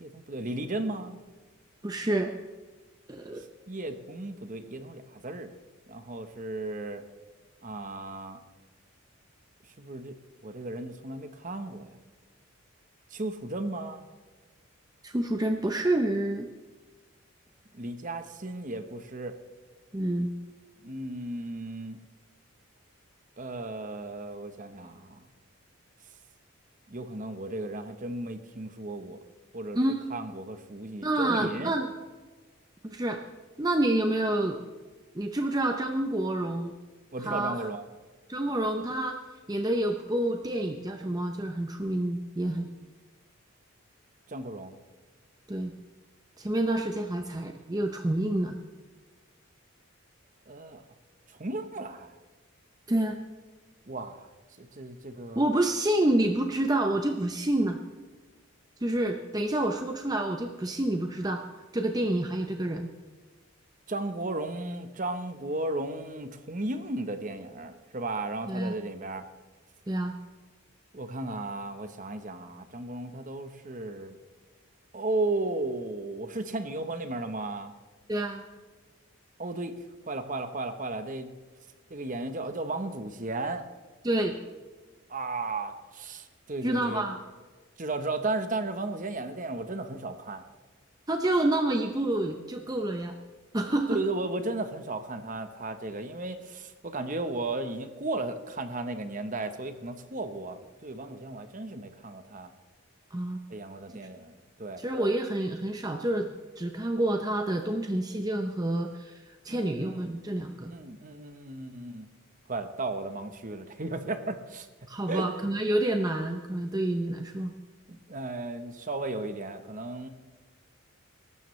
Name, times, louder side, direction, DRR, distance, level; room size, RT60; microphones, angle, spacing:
voice 1, 0.0-1.2 3.4-5.5 5.9-7.1 7.6-8.4 9.8-10.2 10.4-11.9 13.1-14.0 17.7-19.4 20.8-22.0 23.4-25.3 26.9-29.2 29.5-29.8 30.1-31.7 37.1-37.8 44.3-44.8 50.5-50.8 51.3-52.2 53.9-54.3 54.6-55.4 63.9-69.3 70.9-74.2 74.9-77.7 79.4-79.7 80.1-81.3 81.9-83.7 85.1-87.0 87.8-90.4 93.9-102.5 103.5-104.8 109.5-110.2 110.7-112.1 112.5-114.7 115.1-115.4 117.9-120.1, right 2 dB, 35° right, 9 dB, 1.0 m, -35 dB
voice 2, 1.8-2.3 3.1-3.4 15.0-16.5 19.9-20.3 29.7-30.0 31.0-31.9 32.8-33.2 33.6-34.6 35.1-36.7 37.2-37.7 38.3-39.2 39.5-42.7 45.5-45.7 46.4-48.6 52.9-53.2 55.4-57.8 58.8-61.4 61.7-62.9 68.5-68.7 69.9-70.1 78.1-78.4 84.0-84.4 86.6-87.2 91.1-93.1 93.5-94.0 103.1-103.4 104.8-106.3 106.6-110.7 114.9-117.5, right 1 dB, 20° right, 4 dB, 0.7 m, -28 dB
22.5 x 12.5 x 3.2 m, 1.3 s
head